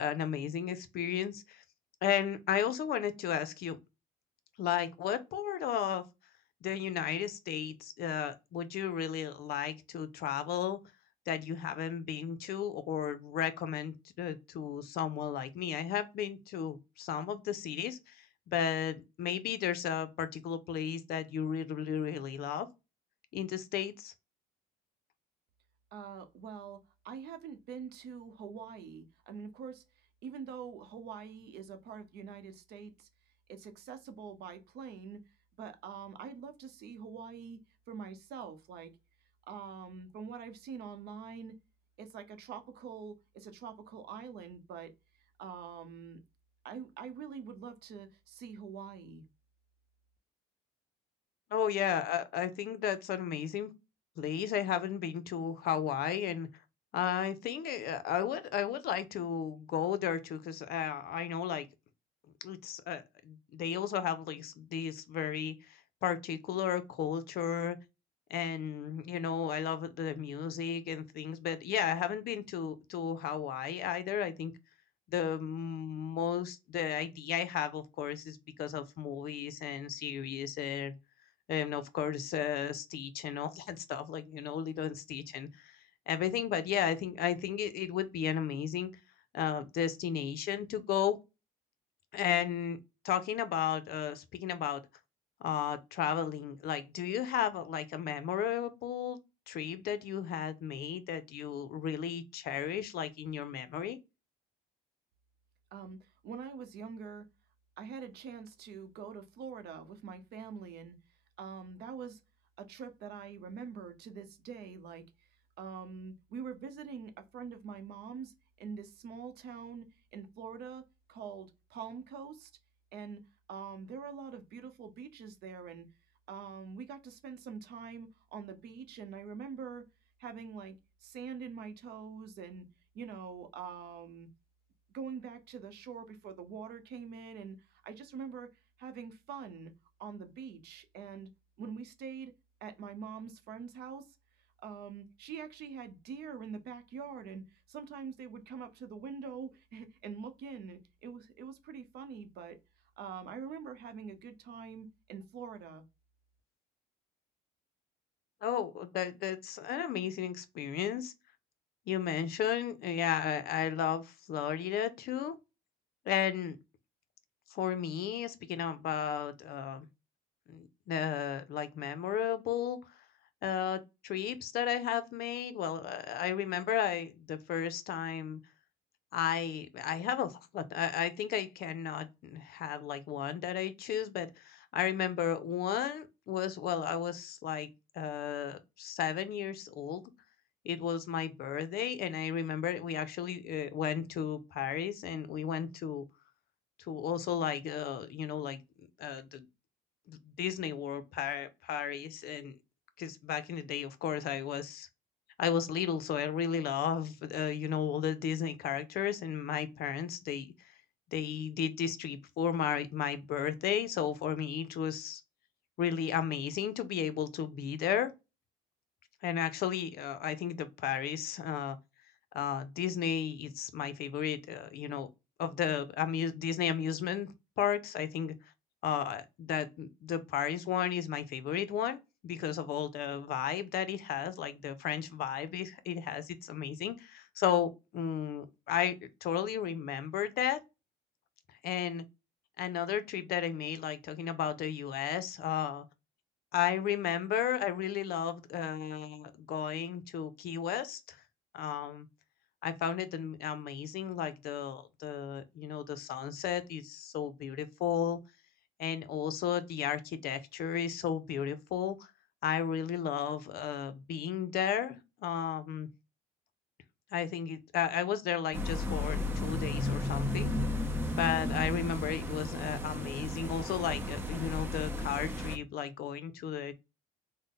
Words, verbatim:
an amazing experience. And I also wanted to ask you, like, what part of the United States uh, would you really like to travel that you haven't been to, or recommend uh, to someone like me? I have been to some of the cities, but maybe there's a particular place that you really, really, really love in the States. Uh, well, I haven't been to Hawaii. I mean, of course, even though Hawaii is a part of the United States, it's accessible by plane. But um, I'd love to see Hawaii for myself. Like, um, from what I've seen online, it's like a tropical. It's a tropical island, but um, I I really would love to see Hawaii. Oh yeah, I, I think that's an amazing place. I haven't been to Hawaii, and I think uh, I would I would like to go there too, because uh, I know, like, it's uh, they also have like s- this very particular culture, and you know I love the music and things. But yeah, I haven't been to to Hawaii either. I think the most the idea I have, of course, is because of movies and series, and and of course uh, Stitch and all that stuff, like, you know Lilo and Stitch and everything. But yeah, i think i think it, it would be an amazing uh, destination to go. And talking about uh speaking about uh traveling, like, do you have a, like, a memorable trip that you had made that you really cherish, like, in your memory? Um, when I was younger, I had a chance to go to Florida with my family, and um, that was a trip that I remember to this day. Like, um, we were visiting a friend of my mom's in this small town in Florida called Palm Coast, and um, there were a lot of beautiful beaches there, and um, we got to spend some time on the beach, and I remember having like sand in my toes and you know um going back to the shore before the water came in, and I just remember having fun on the beach. And when we stayed at my mom's friend's house, um, she actually had deer in the backyard, and sometimes they would come up to the window and look in. It was it was pretty funny, but um, I remember having a good time in Florida. Oh, that that's an amazing experience. You mentioned, yeah, i, I love Florida too. And for me, speaking about um the, like, memorable uh trips that I have made, well, uh, I remember I the first time I I have a lot. I, I think I cannot have like one that I choose, but I remember one was, well, I was like uh seven years old. It was my birthday, and I remember we actually uh, went to Paris, and we went to to also, like, uh you know like uh the Disney World, Par- Paris. And because back in the day, of course, I was I was little, so I really love uh, you know all the Disney characters. And my parents, they they did this trip for my my birthday, so for me it was really amazing to be able to be there. And actually, uh, I think the Paris uh, uh, Disney, it's my favorite. Uh, you know, of the amuse Disney amusement parks. I think uh, that the Paris one is my favorite one because of all the vibe that it has, like the French vibe it, it has. It's amazing. So mm I totally remember that. And another trip that I made, like, talking about the U S. Uh, I remember I really loved uh, going to Key West. Um, I found it am- amazing. Like, the the you know the sunset is so beautiful, and also the architecture is so beautiful. I really love uh, being there. Um, I think it. I I was there like just for two days or something, but I remember it was uh, amazing. Also, like, uh, you know the car trip, like going to the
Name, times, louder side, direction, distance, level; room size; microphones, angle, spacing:
voice 1, 0.0-1.6 2.0-3.8 4.6-6.0 6.6-10.8 11.3-22.7 23.3-24.1 51.5-53.7 54.2-56.5 56.9-61.7 62.4-67.8 68.3-74.5 75.1-81.0 81.5-85.8 86.1-88.9 89.3-91.2 92.1-92.8 93.0-94.8 95.4-99.2 99.5-104.0 158.4-161.1 161.9-165.4 166.1-166.6 167.5-169.9 170.5-172.8 173.4-178.4 179.1-187.7 187.9-190.0 190.6-196.0 196.9-198.6 199.0-199.5 200.1-202.5 203.0-204.9 205.4-210.5 211.1-215.2 215.8-218.1 219.2-221.8 222.3-225.1 225.4-228.3 228.8-240.6 241.6-242.0 242.6-245.9 246.5-251.2 251.5-252.1 252.6-258.2 258.8-262.1 262.4-265.9 267.1-270.5 271.1-276.7, left 9 dB, 65° left, 0.6 m, -34 dB
voice 2, 25.9-26.8 27.0-29.8 30.2-33.1 33.5-35.2 35.6-38.9 39.5-41.6 42.0-44.9 45.4-46.2 46.6-49.2 105.7-106.0 106.2-107.2 107.8-110.9 111.4-112.2 112.6-115.3 115.6-120.8 121.1-122.5 122.9-123.2 123.5-125.9 126.3-129.8 130.2-130.8 131.0-132.7 132.9-134.3 134.9-138.5 138.8-139.7 140.0-141.3 141.6-142.3 142.6-144.1 144.6-152.6 153.0-155.8, right 6 dB, 70° right, 0.7 m, -45 dB
sound 1, 268.5-275.6, left 1 dB, 15° right, 0.7 m, -34 dB
3.7 x 2.1 x 3.7 m
cardioid pair, 110°, 17 cm